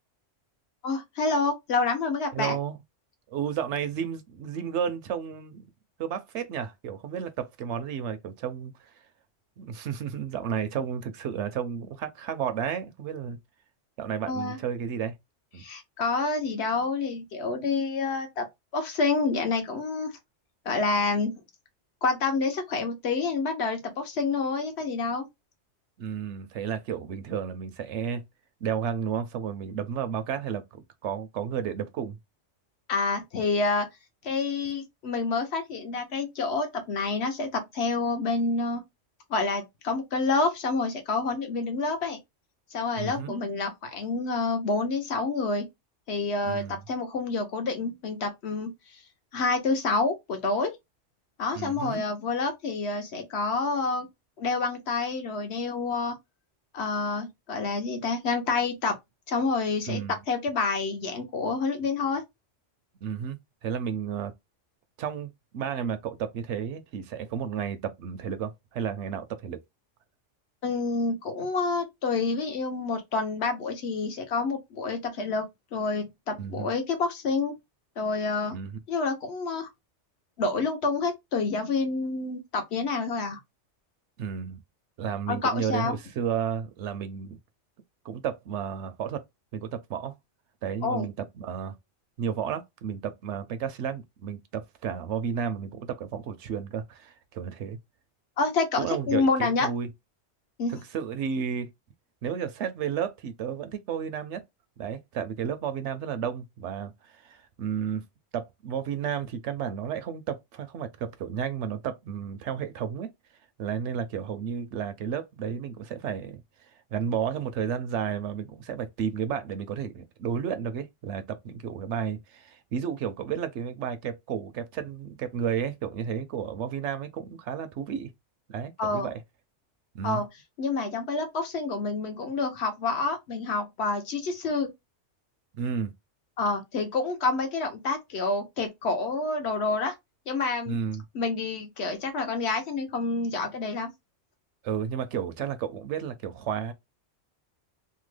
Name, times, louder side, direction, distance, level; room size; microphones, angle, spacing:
voice 1, 0.8-2.6 14.3-14.6 15.6-18.5 18.7-20.1 20.7-21.3 22.0-25.3 32.9-33.9 34.2-38.8 39.3-42.2 42.7-45.7 46.1-48.7 49.3-50.7 51.4-54.1 54.4-56.1 56.7-58.9 59.3-60.0 60.3-62.2 70.6-77.5 78.0-78.6 78.9-79.7 80.4-83.4 85.3-86.0 90.8-91.1 98.4-99.7 100.6-100.7 128.8-129.1 130.0-130.3 130.6-134.7 136.4-139.9 140.3-140.7 141.1-143.9, left 3 dB, 65° left, 1.0 m, -28 dB
voice 2, 2.3-2.8 3.3-5.6 6.0-8.7 9.6-13.4 14.0-15.2 15.5-15.6 26.0-28.2 28.6-32.2 43.0-43.4 46.4-46.8 51.5-52.0 59.8-60.1 63.0-64.3 65.0-69.6 76.4-76.7 78.5-78.8 84.2-84.6 85.0-87.4 88.0-89.2 89.5-90.1 90.6-91.7 92.2-97.8 98.8-99.9 100.7-101.7 102.2-104.4 104.8-108.0 108.3-113.1 113.6-116.4 116.9-128.1 128.5-129.2 129.9-130.2 135.5-135.9 140.7-141.0 144.6-146.7, right 8 dB, 75° right, 0.8 m, -32 dB
2.9 x 2.2 x 3.2 m
omnidirectional pair, 1.3 m